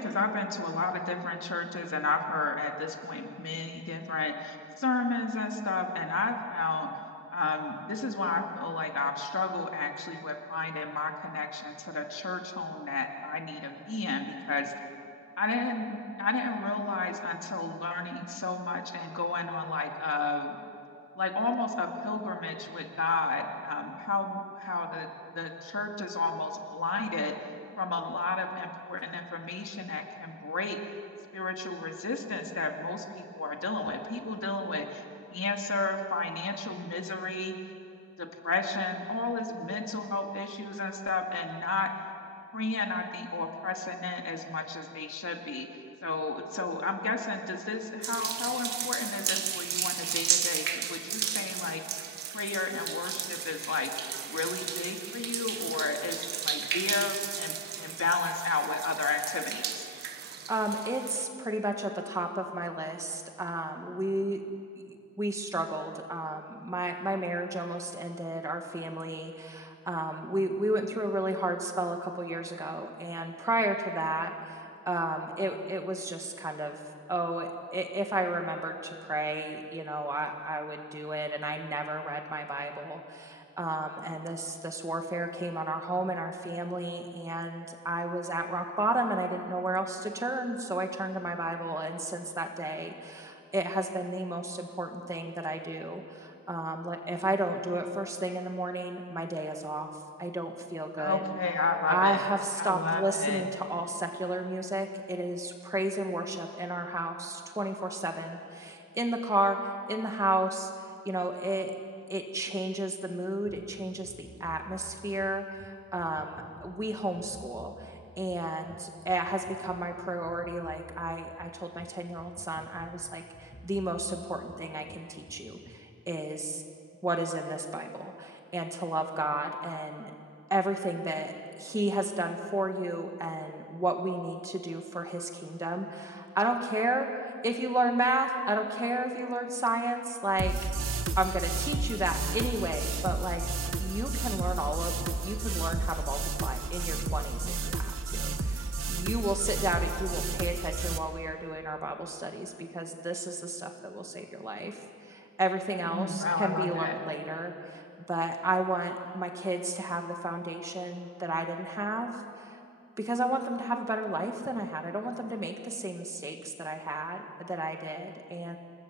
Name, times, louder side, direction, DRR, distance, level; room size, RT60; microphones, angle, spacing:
voice 1, 0.0-6.9 7.3-14.7 15.4-20.6 21.2-25.1 25.3-27.3 27.8-30.8 31.3-35.0 35.3-37.5 38.2-41.9 42.5-45.7 46.0-51.8 52.3-53.9 54.2-59.9 101.0-102.2 102.6-103.4 155.9-157.0, left 3 dB, 90° left, 4 dB, 2.1 m, -32 dB
sound 1, 48.0-61.3, right 9 dB, 50° right, 1.4 m, -34 dB
voice 2, 60.2-64.4 64.8-76.7 77.1-99.9 100.2-101.2 101.9-110.7 111.0-111.8 112.1-126.6 127.0-130.1 130.5-143.4 143.8-145.0 145.2-162.1 162.4-162.6 163.0-168.6, right 1 dB, 15° right, 5 dB, 1.7 m, -33 dB
sound 2, 113.5-125.9, equal, 35° left, 1.6 m, -53 dB
sound 3, 140.4-151.0, right 3 dB, 75° right, 1.1 m, -32 dB
27.5 x 20.5 x 7.6 m, 2.5 s
head